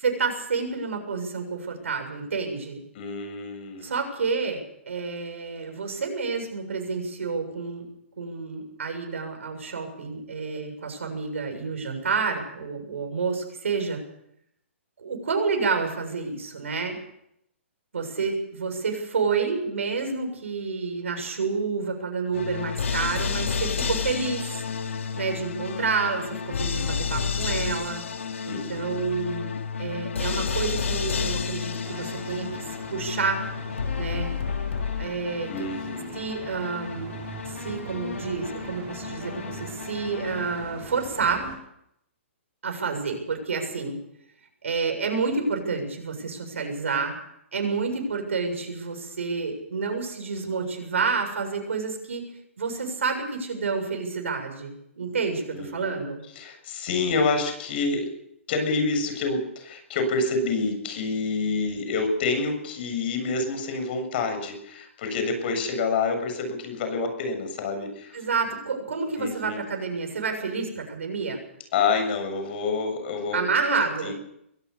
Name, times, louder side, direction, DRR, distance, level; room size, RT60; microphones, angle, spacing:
voice 1, 0.0-2.8 3.8-7.9 8.2-14.0 15.0-17.0 17.9-24.6 25.2-28.0 28.4-29.5 29.8-33.4 33.9-34.3 35.0-35.7 36.1-37.2 37.5-41.5 42.6-44.0 44.6-47.1 47.5-52.3 52.6-56.2 68.1-71.4 73.3-74.1, right 4 dB, 75° right, 4 dB, 7.5 m, -29 dB
voice 2, 2.9-3.9 28.5-29.0 35.5-36.2 55.5-55.9 56.4-58.1 58.5-68.2 69.2-69.6 71.7-73.4 73.7-74.1, left 4 dB, 50° left, 7 dB, 7.2 m, -28 dB
sound 1, 22.3-40.8, left 6 dB, 80° left, 2.7 m, -31 dB
sound 2, 31.8-41.6, right 7 dB, 30° right, 6.0 m, -44 dB
22.0 x 18.0 x 7.1 m, 0.75 s
hypercardioid pair, 135°, 7 cm